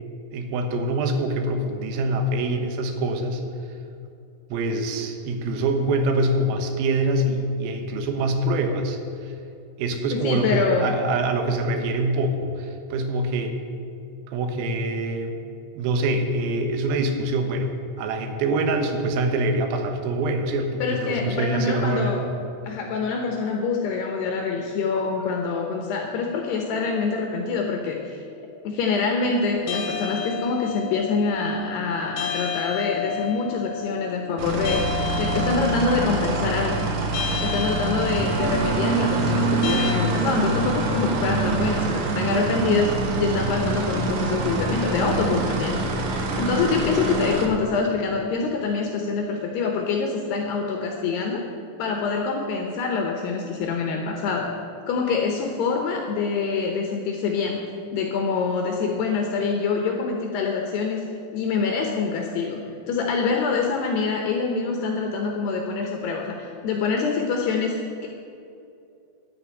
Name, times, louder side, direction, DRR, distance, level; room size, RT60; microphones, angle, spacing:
voice 1, 0.3-3.4 4.5-9.3 9.8-13.6 14.3-15.4 15.8-22.1, right 2 dB, 90° right, 5 dB, 3.9 m, -25 dB
voice 2, 10.1-10.9 20.8-22.3 22.6-28.2 28.6-36.9 37.4-51.4 51.8-54.5 54.9-57.6 57.9-61.1 61.3-68.1, left 4 dB, 80° left, 2 dB, 2.5 m, -25 dB
sound 1, 29.7-39.9, left 8 dB, 55° left, 2.5 m, -32 dB
sound 2, 34.4-47.5, right 3 dB, 70° right, 3.7 m, -25 dB
10.5 x 8.7 x 9.0 m, 2.6 s
omnidirectional pair, 5.8 m